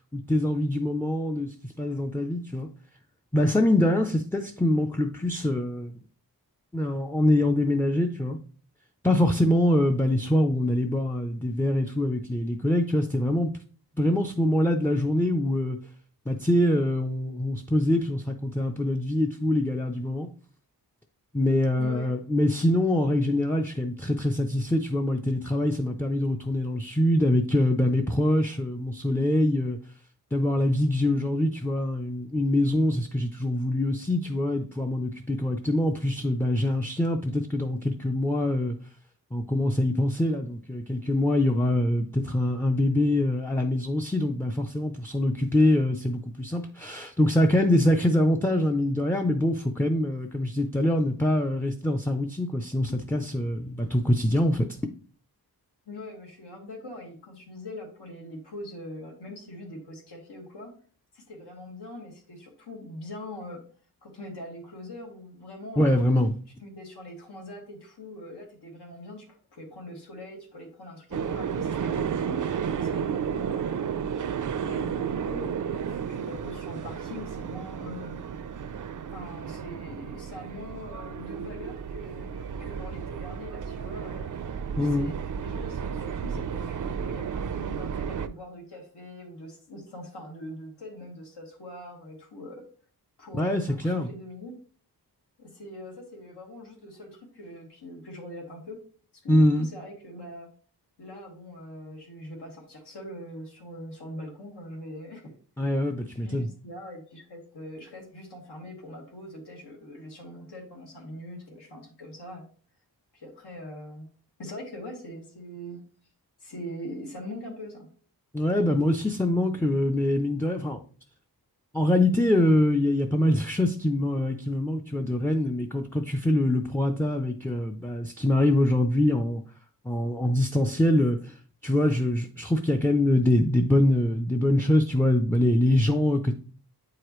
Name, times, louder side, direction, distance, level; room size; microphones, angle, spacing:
voice 1, 0.1-2.7 3.3-5.9 6.7-8.4 9.0-13.5 14.0-15.8 16.3-20.3 21.3-29.8 30.3-38.8 39.3-54.7 65.8-66.3 84.8-85.1 93.3-94.1 99.3-99.7 105.6-106.5 118.3-120.8 121.7-129.4 129.8-131.4 131.6-136.3, left 1 dB, 5° left, 0.4 m, -24 dB
voice 2, 21.8-22.1 55.9-60.7 61.1-63.6 64.0-66.0 66.6-73.9 74.6-78.2 79.1-92.7 93.2-94.6 95.4-98.8 99.2-100.5 101.0-105.3 106.1-112.5 113.1-114.1 114.4-115.9 116.4-117.9, left 1 dB, 90° left, 1.8 m, -42 dB
sound 1, 71.1-88.3, right 7 dB, 55° right, 0.5 m, -32 dB
8.5 x 4.8 x 3.0 m
wide cardioid pair, 115°, 39 cm